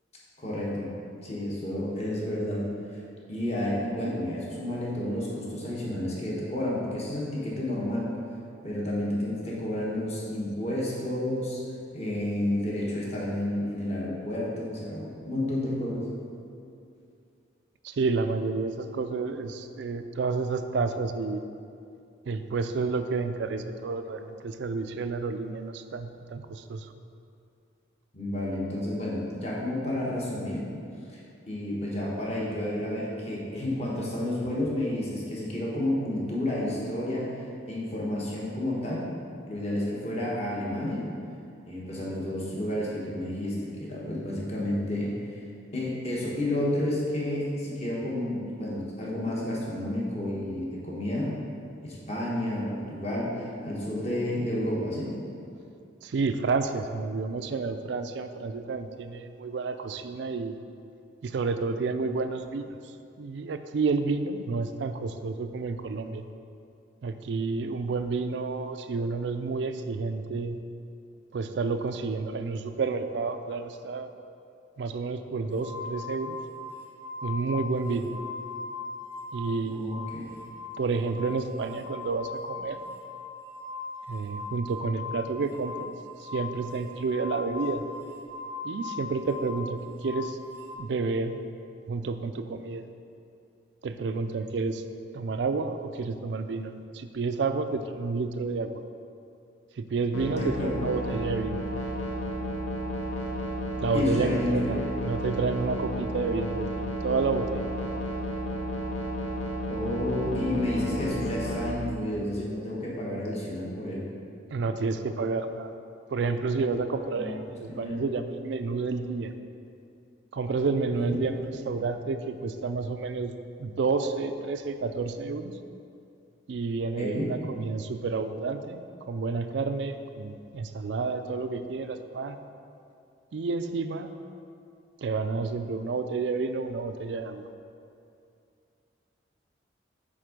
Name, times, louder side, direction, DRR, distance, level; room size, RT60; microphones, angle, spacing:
voice 1, 0.4-0.9 1.2-2.6 2.9-3.0 3.3-8.1 8.6-11.6 11.9-16.0 28.1-30.6 31.1-31.2 31.5-39.0 39.5-41.1 41.7-45.4 45.7-51.4 51.8-55.2 79.6-80.2 100.3-100.8 103.9-104.8 109.7-114.0 117.1-117.4 117.7-118.0 120.9-121.6 127.0-127.3, left 1 dB, 35° left, -5 dB, 1.2 m, -31 dB
voice 2, 17.8-21.4 22.3-26.9 56.0-60.6 61.2-62.7 63.2-66.2 67.0-70.6 71.3-74.1 74.8-76.4 77.2-78.1 79.3-80.0 80.8-82.8 84.1-85.9 86.2-87.8 88.6-90.4 90.8-91.4 91.9-92.8 93.8-94.8 95.1-98.8 99.8-101.6 103.8-107.7 114.5-115.7 116.1-119.3 120.3-123.3 123.6-125.5 126.5-132.4 133.3-134.1 135.0-137.4, right 4 dB, 70° right, 9 dB, 0.4 m, -30 dB
sound 1, 75.6-79.5 79.8-90.8, left 3 dB, 15° right, 0.7 m, -39 dB
sound 2, 100.1-111.7, equal, 75° left, 0.8 m, -32 dB
7.7 x 3.6 x 5.2 m, 2.5 s
head